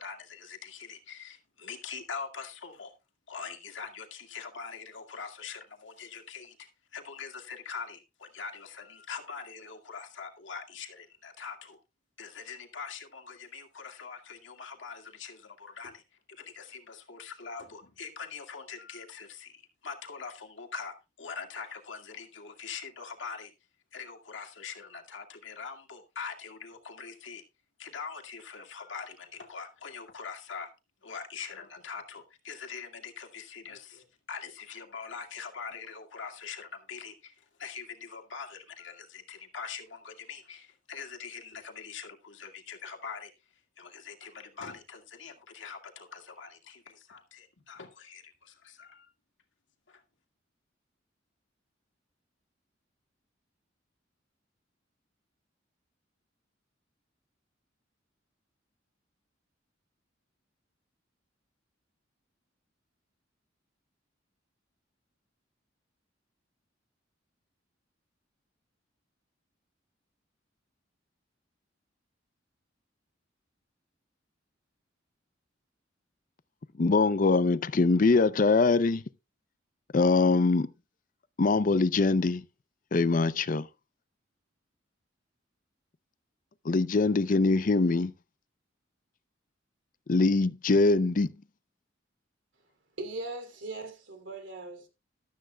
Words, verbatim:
ndani za gazeti hili. Miki awapa somo kwa waigizaji wa kike. Habari katika ukurasa ishirini na moja. Joy Kate aipongeza serikali wajali wasanii. Habari katika ukurasa wa ishirini na tatu. Gazeti Nipashe mwanga wa jamii ukurasa wake wa nyuma, habari za michezo na burudani, imeandika Simba Sports Club yaipania Fountain Gates F C. Matola funguka wanataka kuanza ligi kwa kishindo. Habari katika ukurasa wa ishirini na tatu. Mirambo ateuliwa kumrithi Kidao T F F. Habari imeandikwa kwenye ukurasa wa ishirini na tatu. Gazeti limeandika Vicinius alisifia bao lake. Habari katika ukurasa wa ishirini na mbili. Na hivi ndivyo ambavyo limeandika gazeti Nipashe mwanga wa jamii, na gazeti hili linakamilisha rukuzi wa vichwa vya habari vya magazeti mbalimbali Tanzania kupitia hapa Toka Zamani T V. Asante na kwaheri kwa sasa. Bongo ametukimbia tayari. Um, mambo legendi. Hey macho. Legendi, can you hear me? Legendi. Yes, yes, Suboya.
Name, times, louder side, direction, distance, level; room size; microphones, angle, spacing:
voice 1, 0.0-2.9 3.3-11.8 12.2-16.0 16.3-23.5 23.9-27.4 27.8-30.7 31.0-49.1 49.9-50.0, left 5 dB, 80° left, 2.2 m, -43 dB
voice 2, 76.8-79.0 79.9-80.7 81.4-82.4 82.9-83.7 86.7-88.1 90.1-91.3, left 3 dB, 45° left, 0.5 m, -23 dB
voice 3, 93.0-94.9, right 2 dB, 75° right, 2.9 m, -39 dB
14.0 x 12.5 x 2.3 m
head